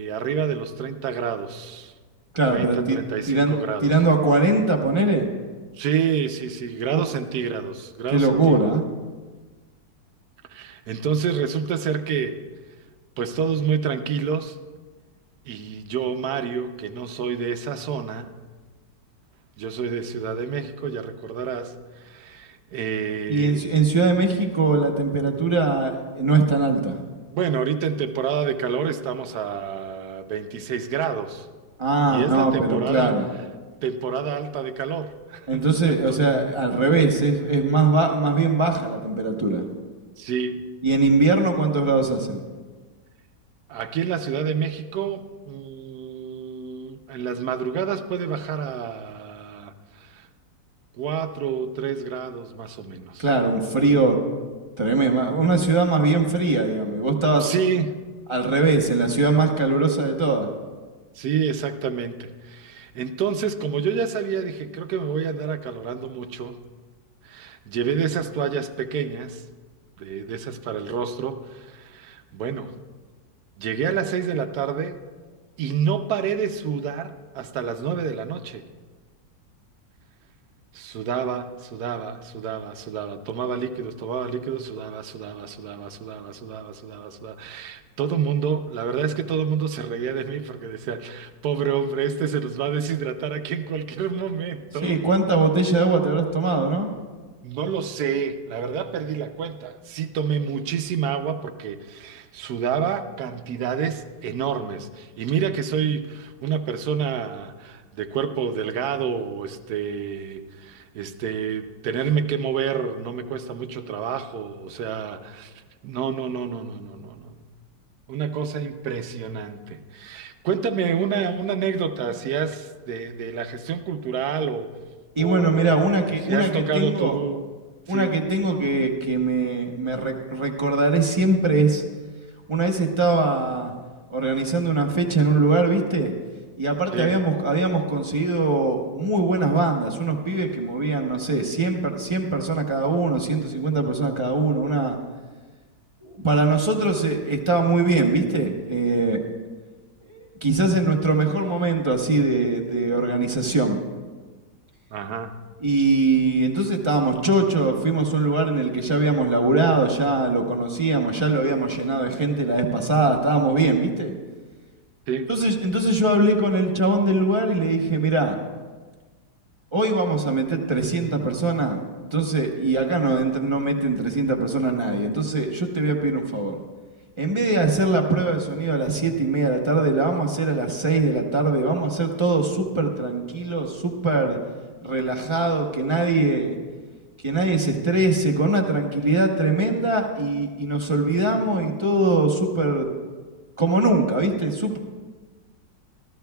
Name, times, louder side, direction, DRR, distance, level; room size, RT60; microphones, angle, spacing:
voice 1, 0.0-1.9 2.5-3.9 5.8-8.8 10.5-12.4 13.2-14.6 15.5-18.3 19.6-23.6 27.3-31.5 32.1-33.1 33.8-36.2 40.2-40.7 43.7-50.3 51.0-53.3 57.4-58.0 61.1-66.6 67.2-69.4 70.0-72.7 73.6-75.0 75.6-78.6 80.7-95.4 97.4-115.5 115.8-117.4 118.1-124.7 125.2-125.8 126.1-127.4 127.9-128.1 136.9-137.2 154.9-155.4 165.1-165.3, right 7 dB, 65° right, 6 dB, 1.1 m, -28 dB
voice 2, 2.3-3.0 3.3-3.5 3.8-5.3 6.9-7.0 8.1-8.8 23.3-27.0 31.8-33.3 35.5-39.6 40.8-42.4 53.2-54.2 54.8-57.5 58.3-60.5 94.8-96.9 125.2-127.1 127.9-131.8 132.5-133.7 134.1-136.1 136.6-145.0 146.0-149.2 150.1-153.8 155.6-164.1 165.3-168.4 169.7-176.6 177.2-184.4 184.8-186.6 187.2-192.9 193.6-194.8, right 3 dB, 35° right, 1 dB, 0.4 m, -21 dB
25.5 x 13.5 x 2.3 m, 1.4 s
omnidirectional pair, 2.0 m